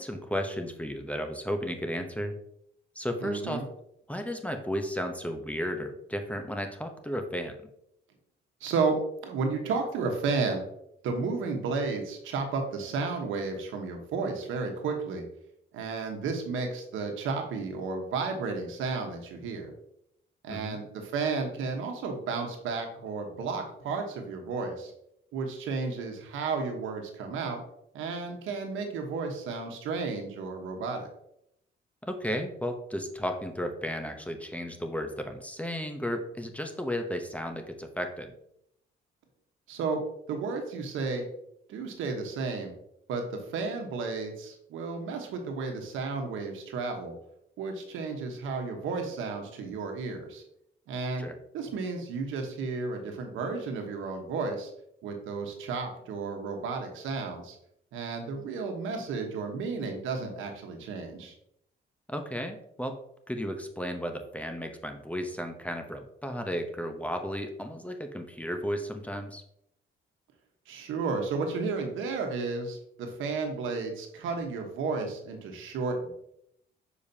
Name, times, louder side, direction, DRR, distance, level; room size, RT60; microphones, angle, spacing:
voice 1, 0.0-2.4 2.9-3.6 4.1-7.6 20.5-20.8 32.0-38.3 51.2-51.3 62.1-63.0 63.3-69.4, equal, 5° left, 5 dB, 0.8 m, -34 dB
voice 2, 3.2-3.6 8.6-9.0 9.2-10.6 11.0-15.2 15.7-19.7 20.4-24.9 25.3-27.6 27.9-31.1 39.7-40.0 40.3-41.2 41.7-42.7 43.1-47.1 47.6-50.4 50.9-51.3 51.5-54.7 55.0-57.6 57.9-61.3 70.7-76.1, right 4 dB, 85° right, 3 dB, 1.2 m, -32 dB
6.7 x 5.0 x 2.8 m, 0.76 s
cardioid pair, 90°, 20 cm